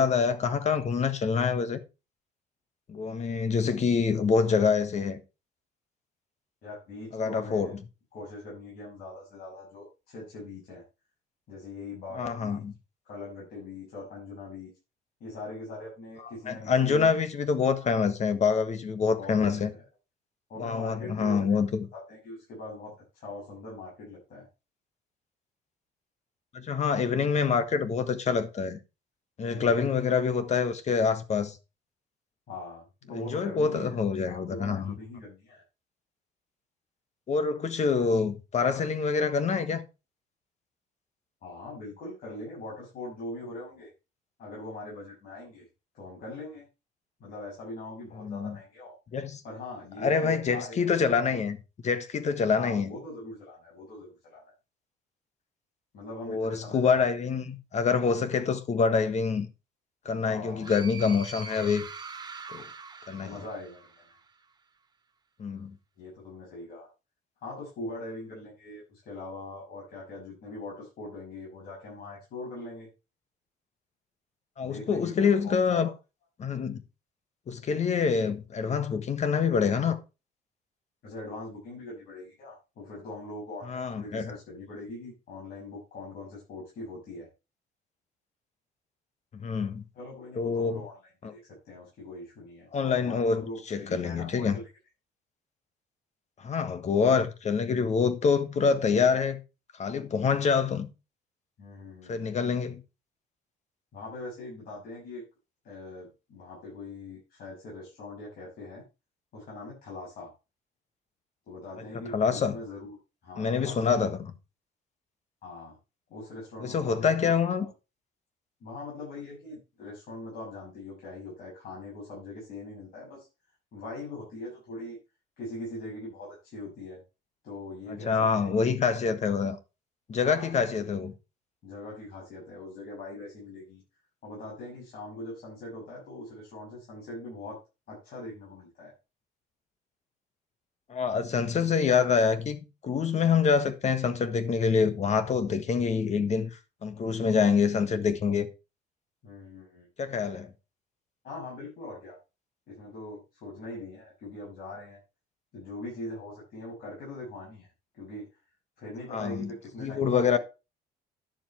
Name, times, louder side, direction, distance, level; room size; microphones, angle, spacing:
voice 1, 0.0-1.8 2.9-5.2 7.1-7.7 12.2-12.7 16.5-19.7 20.6-21.9 26.5-28.8 29.4-31.6 33.1-34.9 37.3-39.8 48.2-48.6 49.1-49.4 50.0-51.6 51.8-52.9 56.3-59.5 60.0-61.9 62.5-62.6 63.1-63.3 65.4-65.7 74.6-75.9 76.4-76.8 77.5-80.0 83.7-84.3 89.3-89.8 90.4-90.8 91.2-91.3 92.7-93.4 93.7-94.6 96.4-99.4 99.8-100.9 102.1-102.8 112.1-112.5 113.4-114.3 116.6-117.7 127.9-129.6 130.1-131.1 140.9-148.5 150.0-150.5 159.1-159.5 159.8-160.4, left 5 dB, 40° left, 1.5 m, -26 dB
voice 2, 6.6-7.7 8.1-10.8 11.5-12.6 13.0-14.7 15.2-17.1 19.2-19.8 20.5-21.6 21.9-24.5 29.4-29.9 32.5-34.0 34.3-35.6 41.4-43.9 44.4-45.7 45.9-46.6 47.2-48.9 49.4-50.9 51.3-51.4 52.6-54.4 55.9-57.1 60.2-60.7 63.2-64.2 66.0-66.9 67.4-72.9 74.6-75.9 81.0-87.3 89.9-91.4 91.6-92.7 93.0-94.6 101.6-102.2 103.9-105.2 105.6-108.8 109.3-110.3 111.5-113.0 113.2-114.0 115.4-115.7 116.1-117.3 117.6-117.7 118.6-123.3 123.7-125.0 125.4-127.0 127.4-128.7 130.1-130.8 131.6-133.8 134.2-137.6 137.9-138.9 149.2-149.9 151.2-152.2 152.7-155.0 155.5-158.3 158.8-160.4, left 2 dB, 60° left, 6.7 m, -42 dB
sound 1, 60.6-64.3, right 5 dB, 25° right, 1.3 m, -43 dB
10.5 x 7.0 x 4.4 m
cardioid pair, 110°, 17 cm